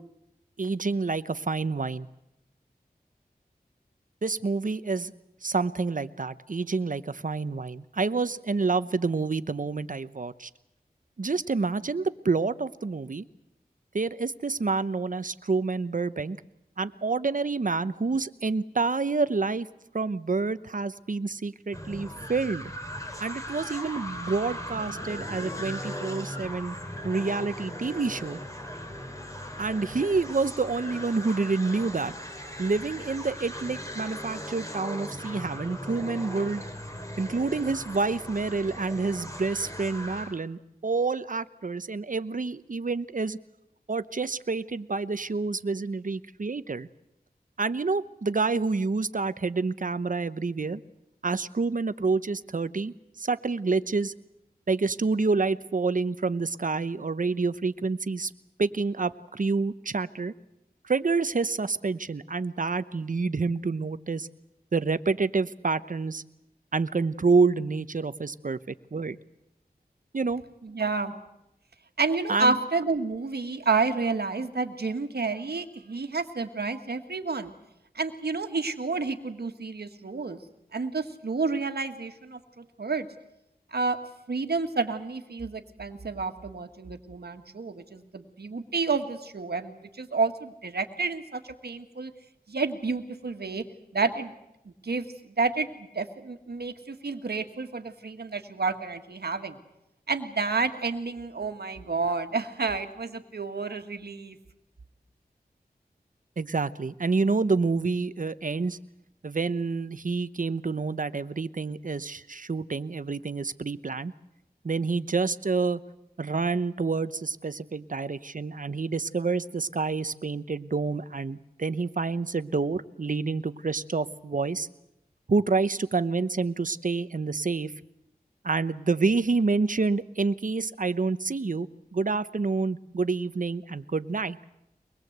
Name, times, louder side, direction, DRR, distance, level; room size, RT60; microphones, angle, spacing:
voice 1, 0.6-2.1 4.2-5.1 5.4-10.5 11.2-13.2 13.9-16.4 16.8-19.7 19.9-22.7 23.2-26.8 27.0-28.4 29.6-32.1 32.6-36.6 37.2-43.4 43.9-46.9 47.6-50.8 51.2-54.1 54.7-58.3 58.6-60.3 60.8-64.3 64.7-66.2 66.7-69.2 70.1-70.4 72.3-72.6 106.4-108.8 109.2-114.1 114.6-115.8 116.2-124.7 125.3-127.7 128.4-134.4, right 4 dB, 55° right, 14 dB, 0.9 m, -28 dB
sound 1, 21.7-40.4, equal, 20° left, 4.1 m, -38 dB
voice 2, 70.6-71.1 72.0-77.5 78.0-80.4 80.7-83.1 83.7-84.0 84.3-92.1 92.5-93.6 93.9-94.3 94.8-99.6 100.1-104.4, right 4 dB, 85° right, 7 dB, 1.8 m, -30 dB
24.0 x 21.0 x 8.0 m, 0.86 s
wide cardioid pair, 55°, 16 cm